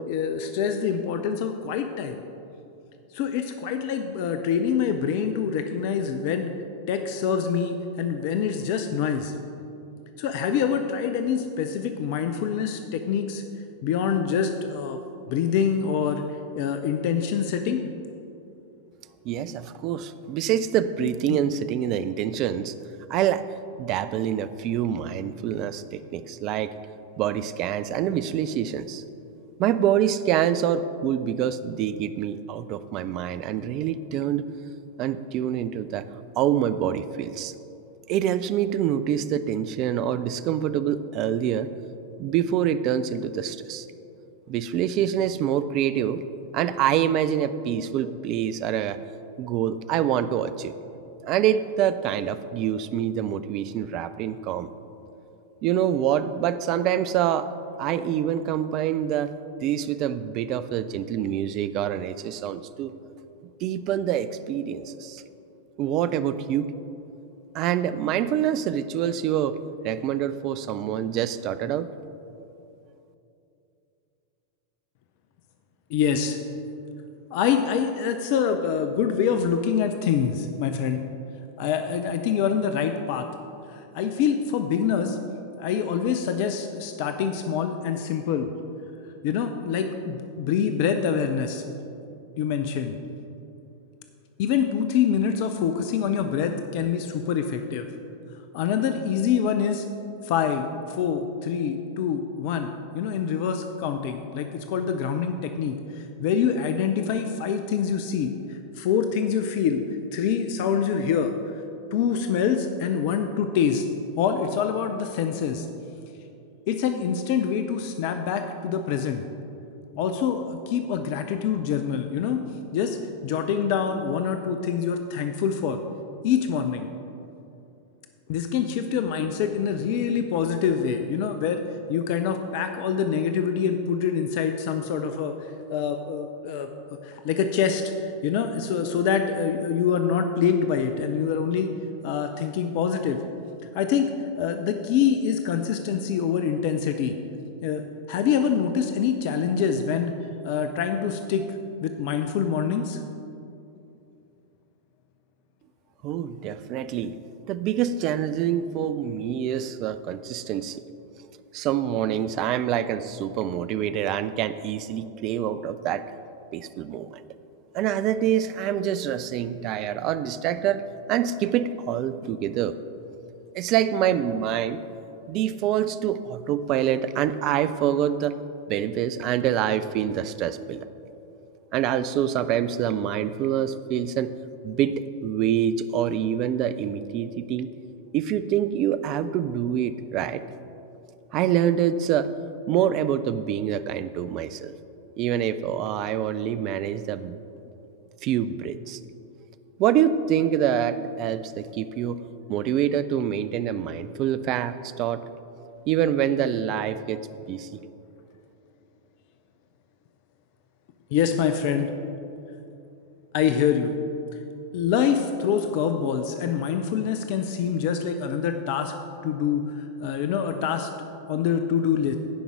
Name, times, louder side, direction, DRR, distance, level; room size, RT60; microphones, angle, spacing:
voice 1, 0.1-2.2 3.1-6.5 6.9-9.4 10.2-13.4 13.8-15.0 15.3-16.2 16.5-17.8 75.9-76.4 77.3-81.0 81.6-83.3 83.7-85.2 85.6-88.5 89.2-91.6 92.4-92.9 94.4-97.9 98.5-99.9 100.2-109.8 110.1-111.6 111.9-113.8 114.2-115.7 116.7-119.2 120.0-122.4 122.7-123.0 123.2-125.8 126.2-126.9 128.3-131.6 131.9-136.7 137.0-141.7 142.0-143.2 143.6-144.1 144.4-147.1 147.6-150.1 150.4-153.0 211.1-211.9 213.3-213.9 214.7-218.9 219.2-220.9 221.3-222.2, left 7 dB, 45° left, 7 dB, 0.5 m, -25 dB
voice 2, 19.2-22.7 23.1-23.4 23.8-26.7 27.2-29.0 29.6-34.5 35.0-36.1 36.4-37.5 38.1-41.7 42.2-43.9 44.5-46.2 46.5-49.0 49.4-50.7 51.2-54.7 55.6-57.5 57.8-59.3 59.6-62.9 63.4-65.2 65.8-66.7 67.5-71.9 156.0-157.2 157.5-160.8 161.5-166.0 166.5-167.2 167.7-172.8 173.5-174.8 175.3-178.4 178.7-180.9 181.7-184.3 184.6-187.7 188.1-190.4 191.3-192.3 192.7-194.7 195.2-197.4 198.2-199.0 199.8-202.2 202.5-205.2 205.9-207.7, right 10 dB, 40° right, 13 dB, 0.4 m, -26 dB
15.5 x 5.4 x 4.7 m, 2.8 s
figure-of-eight pair, 90°, 0 cm